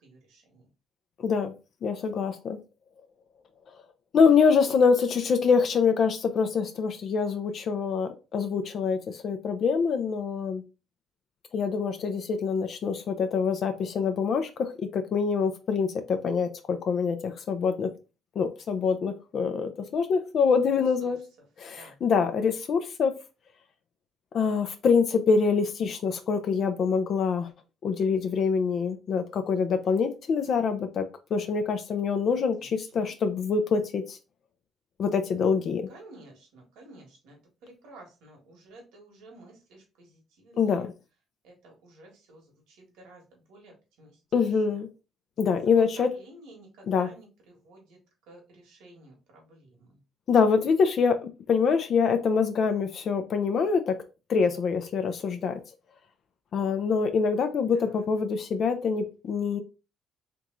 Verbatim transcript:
ее решений. Да, я согласна. Ну, мне уже становится чуть-чуть легче, мне кажется, просто из-за того, что я озвучивала озвучила эти свои проблемы, но я думаю, что я действительно начну с вот этого записи на бумажках и как минимум, в принципе, понять, сколько у меня тех свободных, ну, свободных, э, это сложно их свободными назвать. Ресурсов, да. Да, ресурсов. А, в принципе, реалистично, сколько я бы могла уделить времени на какой-то дополнительный заработок, потому что, мне кажется, мне он нужен чисто, чтобы выплатить вот эти долги. Конечно, конечно, это прекрасно. Уже ты уже мыслишь Да. позитивнее. Это уже все звучит гораздо более оптимистично. Мгм. Да, и начать Направление никогда да. не приводит к решению проблемы. Да, вот видишь, я, понимаешь, я это мозгами все понимаю, так трезво, если рассуждать, а, но иногда как будто по Так. поводу себя это не не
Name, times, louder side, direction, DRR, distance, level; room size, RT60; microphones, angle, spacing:
voice 1, 0.0-0.6 20.8-21.1 21.7-22.0 32.3-33.1 35.9-40.9 41.4-44.2 45.6-47.3 47.6-48.0 48.3-50.0 57.7-58.0, right 2 dB, 85° right, 0 dB, 1.7 m, -52 dB
voice 2, 1.2-1.5 1.8-2.6 4.1-10.6 11.5-17.9 18.4-21.2 21.6-23.1 24.3-27.5 27.8-31.0 31.3-34.2 35.0-35.8 40.6-40.9 44.3-44.9 45.4-46.1 46.9-47.1 50.3-53.9 54.3-55.6 56.5-59.6, left 5 dB, 55° left, 7 dB, 0.6 m, -25 dB
3.4 x 3.0 x 3.8 m, 0.30 s
cardioid pair, 110°, 0 cm